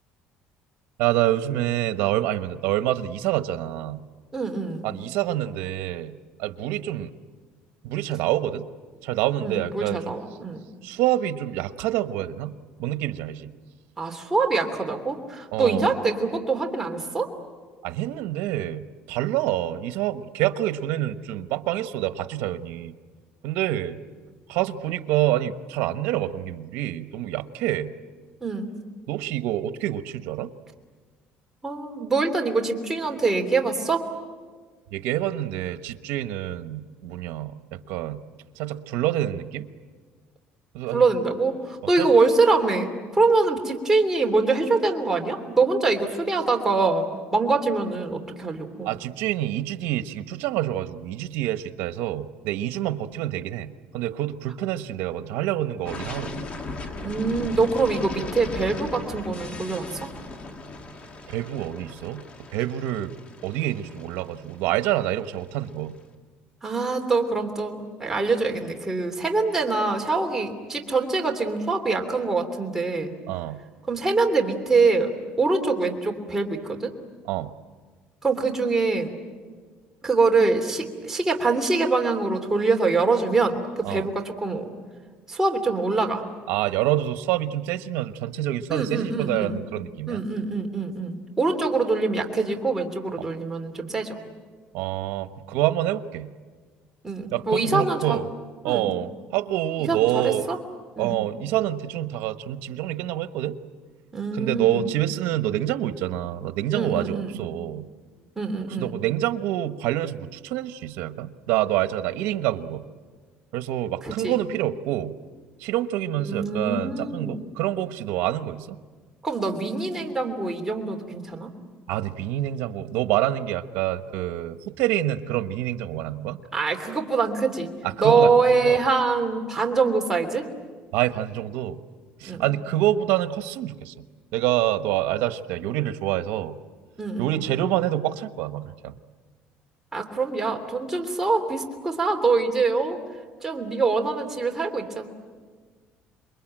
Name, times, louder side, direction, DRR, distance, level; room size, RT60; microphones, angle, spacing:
voice 1, 1.0-4.0 4.8-7.1 7.8-8.7 9.0-10.1 10.8-12.5 12.8-13.5 15.5-15.9 17.8-22.9 23.4-24.0 24.5-27.9 29.1-30.5 34.9-38.2 38.6-39.7 40.7-41.0 42.0-42.1 48.8-56.4 61.3-63.2 63.4-66.0 73.3-73.6 77.3-77.5 83.8-84.1 86.5-90.2 94.7-96.3 97.3-98.3 98.6-100.5 101.0-103.6 104.3-107.9 108.8-112.8 113.5-115.1 115.6-118.8 121.9-126.4 127.8-128.8 130.9-131.8 132.2-134.0 134.3-136.6 137.2-138.9, right 13 dB, 85° right, 11 dB, 1.1 m, -27 dB
voice 2, 4.3-4.9 9.4-10.6 14.0-17.3 28.4-28.7 31.6-34.1 40.9-48.9 57.0-60.1 66.6-73.1 73.9-75.1 75.4-76.9 78.2-79.1 80.0-83.6 83.9-84.7 85.3-86.2 88.7-89.6 90.1-94.2 97.0-98.2 98.6-98.9 99.8-100.6 101.0-101.2 104.1-104.8 106.7-107.4 108.4-108.9 114.0-114.4 116.2-117.5 119.2-121.5 126.5-127.7 128.0-130.5 132.2-132.5 137.0-137.4 139.9-143.0 143.4-145.1, right 3 dB, 10° right, 2 dB, 3.2 m, -24 dB
sound 1, 55.8-65.7, left 2 dB, 35° left, 2.4 m, -37 dB
28.0 x 22.5 x 9.0 m, 1.5 s
cardioid pair, 140°, 4 cm